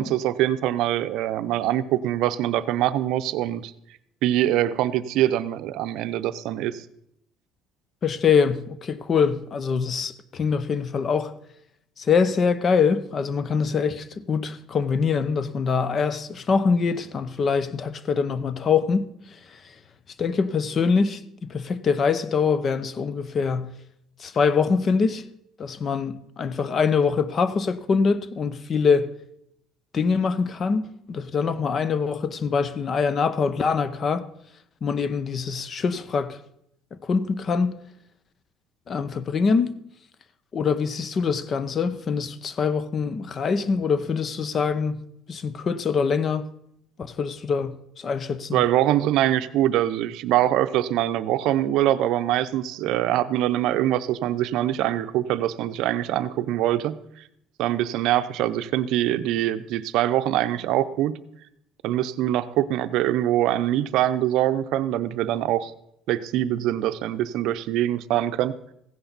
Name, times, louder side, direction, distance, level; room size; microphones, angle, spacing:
voice 1, 0.0-3.7 4.2-6.8 48.5-57.0 57.6-61.2 61.8-65.7 66.1-68.6, right 13 dB, 75° right, 0.6 m, -23 dB
voice 2, 8.0-11.3 12.0-19.1 20.2-23.7 24.2-25.2 25.6-29.1 29.9-34.3 34.8-36.4 37.0-37.8 38.9-39.7 40.5-45.0 45.3-46.5 47.2-47.7 48.0-48.6, left 5 dB, 35° left, 0.7 m, -24 dB
15.5 x 10.5 x 4.0 m
cardioid pair, 135°, 0 cm